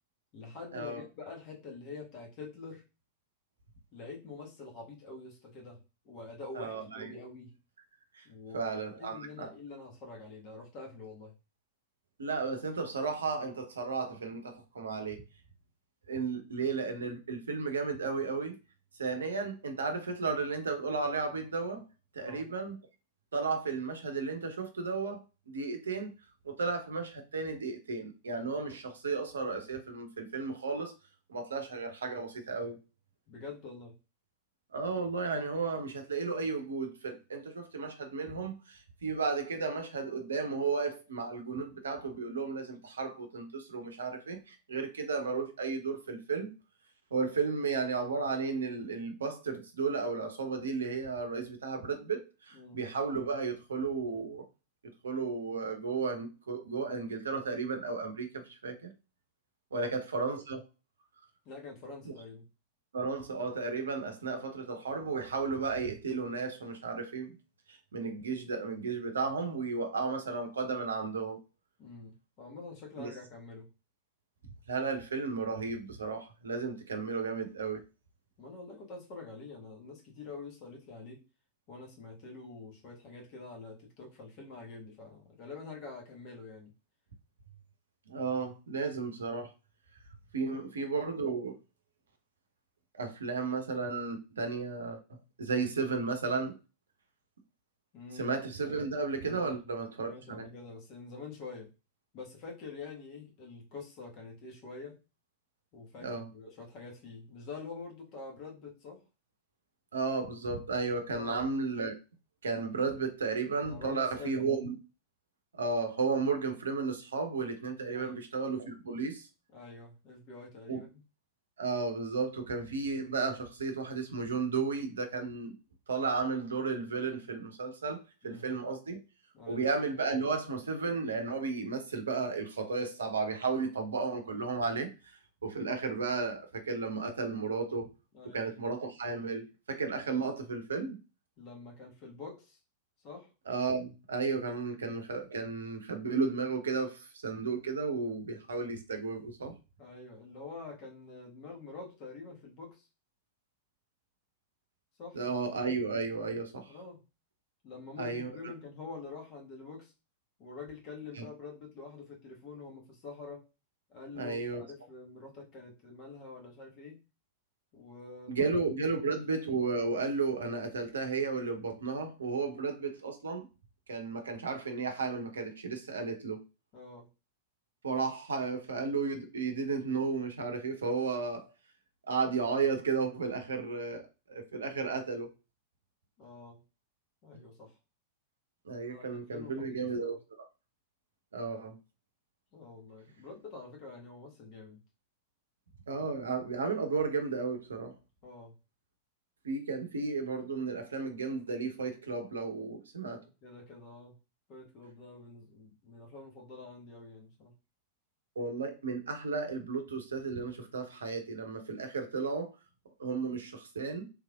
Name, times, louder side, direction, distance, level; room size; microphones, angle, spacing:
voice 1, 0.3-2.8 3.9-7.5 8.2-8.6 9.0-11.3 22.2-22.5 33.3-33.9 52.5-52.8 59.7-59.9 61.4-62.4 71.8-73.7 78.4-81.2 81.7-86.7 90.4-90.8 97.9-98.3 99.2-99.7 100.0-101.7 102.1-105.0 105.7-109.0 111.1-111.4 113.6-114.3 117.9-118.2 119.5-121.0 128.2-128.6 129.3-129.7 138.1-138.5 141.4-142.6 143.0-143.3 144.7-144.8 149.8-152.9 155.0-155.3 156.7-157.0 157.6-159.9 160.4-163.4 163.9-167.0 167.7-168.5 176.7-177.1 186.2-186.6 187.2-187.7 188.9-190.2 192.5-194.8 198.2-198.5 203.4-204.2 204.5-207.5, left 4 dB, 40° left, 1.4 m, -46 dB
voice 2, 6.5-7.1 8.1-8.3 8.5-9.5 12.2-15.2 16.1-18.5 19.0-21.9 22.1-22.8 23.3-26.1 26.4-30.9 31.3-32.8 34.7-46.5 47.1-54.5 55.0-58.9 59.7-60.6 62.0-62.1 62.9-67.4 67.7-71.4 73.0-73.1 74.7-77.8 88.1-89.5 90.3-91.6 92.9-96.6 98.1-100.5 106.0-106.3 109.9-112.0 112.4-114.7 115.5-119.3 120.7-120.8 121.6-125.5 125.9-129.0 129.5-137.9 138.3-141.0 143.5-149.5 155.1-156.7 158.0-158.4 161.2-161.3 164.1-164.6 168.3-173.5 173.9-176.4 177.8-181.5 182.1-185.3 188.6-190.5 191.3-191.8 195.9-197.9 199.4-203.2 208.4-212.5 213.0-214.1, right 4 dB, 70° right, 0.7 m, -34 dB
3.3 x 3.1 x 2.3 m
figure-of-eight pair, 90°, 0 cm